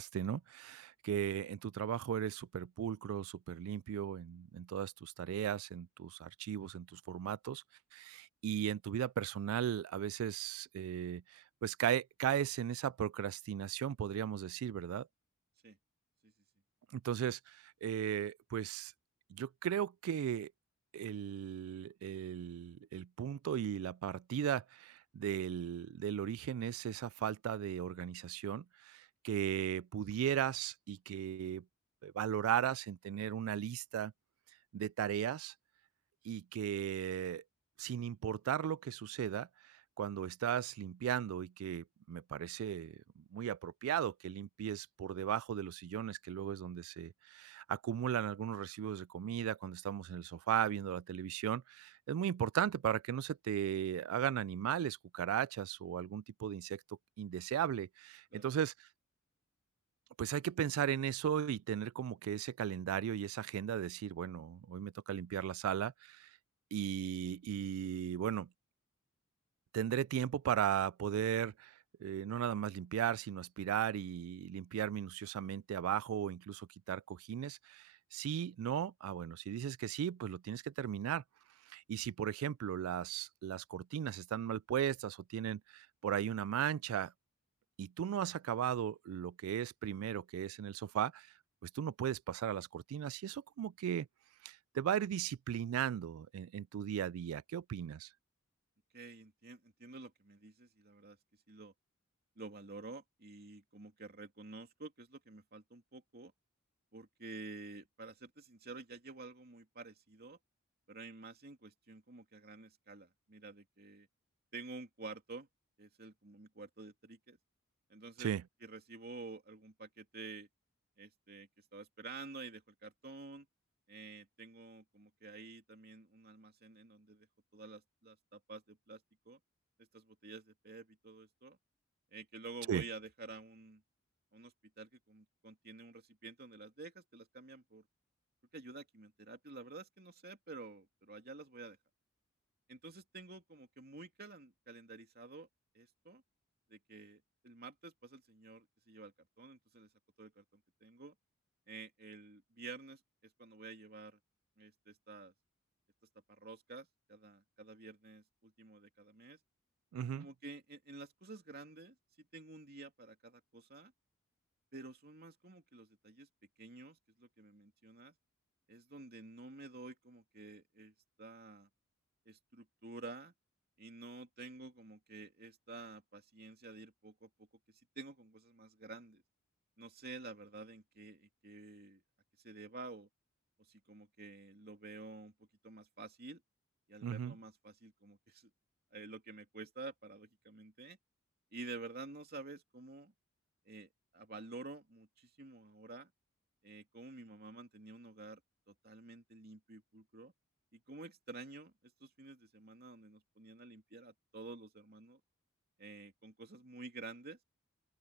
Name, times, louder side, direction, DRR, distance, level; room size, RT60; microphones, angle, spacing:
voice 1, 0.0-7.6 7.9-15.1 16.9-18.9 19.3-20.5 20.9-31.6 32.0-34.1 34.7-35.5 36.2-37.4 37.8-56.8 57.2-58.9 60.2-66.3 66.7-68.5 69.7-71.7 72.0-81.2 81.7-87.1 87.8-91.3 91.6-94.1 94.4-98.1 118.2-118.4 132.7-132.8 159.9-160.3 187.0-187.4, right 9 dB, 85° right, 0.3 m, -36 dB
voice 2, 98.9-101.2 101.5-101.7 102.4-106.3 106.9-110.4 110.9-114.1 114.5-115.5 115.8-117.4 117.9-118.3 118.6-120.5 121.0-123.5 123.9-127.3 127.5-129.0 129.3-129.4 129.9-131.6 132.1-133.8 134.3-137.8 138.5-141.8 142.7-145.5 145.7-146.2 146.7-149.9 150.2-151.1 151.7-154.2 154.6-155.3 156.3-159.4 160.1-163.9 164.7-166.3 166.6-168.1 168.7-171.7 172.3-173.3 173.8-177.5 178.0-179.2 179.8-182.0 182.4-183.1 183.7-186.4 186.9-188.5 188.9-191.0 191.5-193.1 193.6-196.1 196.6-198.4 198.7-200.3 200.7-205.2 205.8-207.4, right 3 dB, 50° right, 2.8 m, -50 dB
open air
head